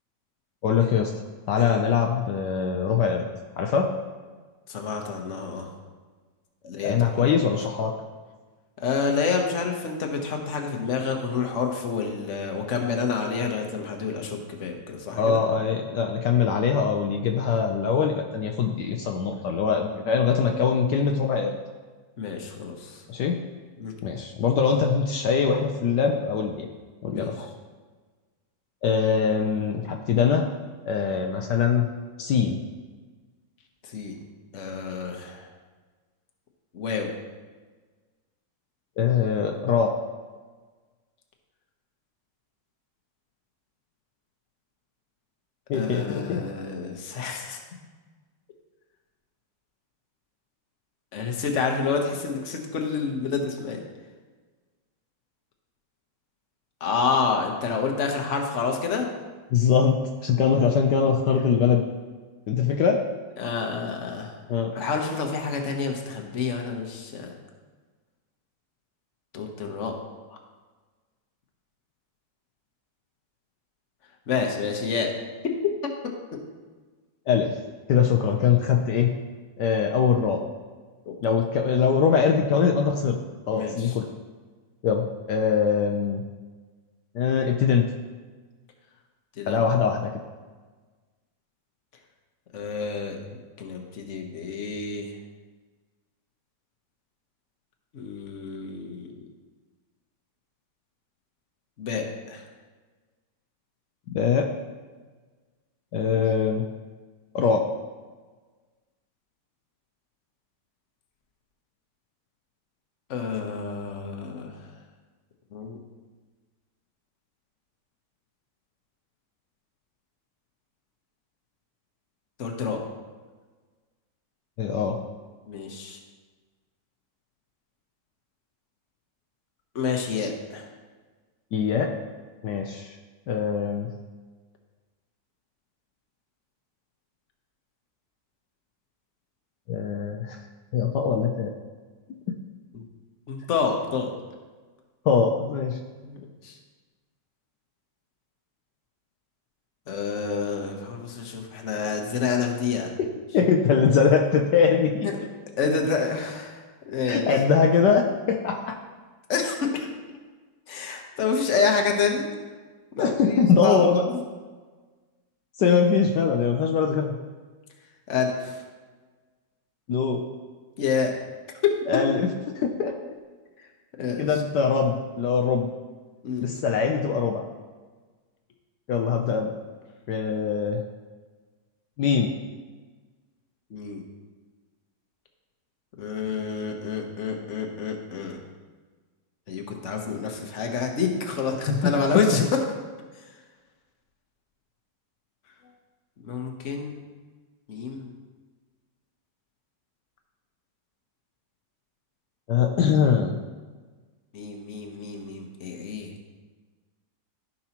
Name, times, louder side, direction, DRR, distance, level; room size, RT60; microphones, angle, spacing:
voice 1, 0.6-1.1 1.5-3.3 3.6-3.9 6.8-7.9 15.2-21.6 23.1-23.4 24.0-26.7 27.0-27.5 28.8-30.5 30.9-31.9 32.2-32.6 39.0-40.0 45.7-46.4 59.5-61.8 62.5-63.0 64.5-64.7 77.3-77.6 77.9-79.1 79.6-80.4 81.2-83.2 83.5-84.1 84.8-86.2 87.1-87.8 89.5-90.1 104.1-104.5 105.9-106.6 107.3-107.7 124.6-125.0 130.2-130.3 131.5-131.9 132.4-133.0 133.3-133.9 139.7-140.4 140.7-141.5 145.1-145.8 153.0-153.1 153.3-155.1 157.0-158.8 163.0-164.0 165.6-167.2 169.9-170.2 171.9-172.3 172.5-173.0 174.2-175.7 176.4-177.4 178.9-179.5 180.1-180.8 182.0-182.3 191.7-191.9 202.5-203.4, left 6 dB, 75° left, 3 dB, 1.2 m, -22 dB
voice 2, 4.7-5.7 6.7-7.4 8.8-15.4 22.2-23.0 23.8-23.9 27.1-27.3 33.8-34.2 34.5-35.5 36.7-37.1 45.7-47.6 51.1-53.8 56.8-59.1 63.4-64.3 64.7-67.3 69.3-69.9 70.3-70.4 74.3-75.1 81.1-81.2 83.5-84.0 89.4-89.6 92.5-93.2 93.6-95.1 97.9-99.1 101.8-102.4 113.1-114.6 115.5-115.8 122.4-122.8 125.5-126.0 129.7-130.7 142.7-142.8 143.3-144.1 146.0-146.6 149.9-152.9 155.0-155.2 155.6-157.3 159.3-159.9 160.7-162.4 163.0-164.2 168.1-168.6 170.8-171.1 171.6-171.7 174.0-174.4 176.2-176.5 183.7-184.0 186.0-188.4 189.5-192.6 196.2-197.0 197.7-198.1 204.3-206.1, left 5 dB, 50° left, 2 dB, 1.2 m, -28 dB
14.5 x 5.5 x 2.9 m, 1.4 s
omnidirectional pair, 1.9 m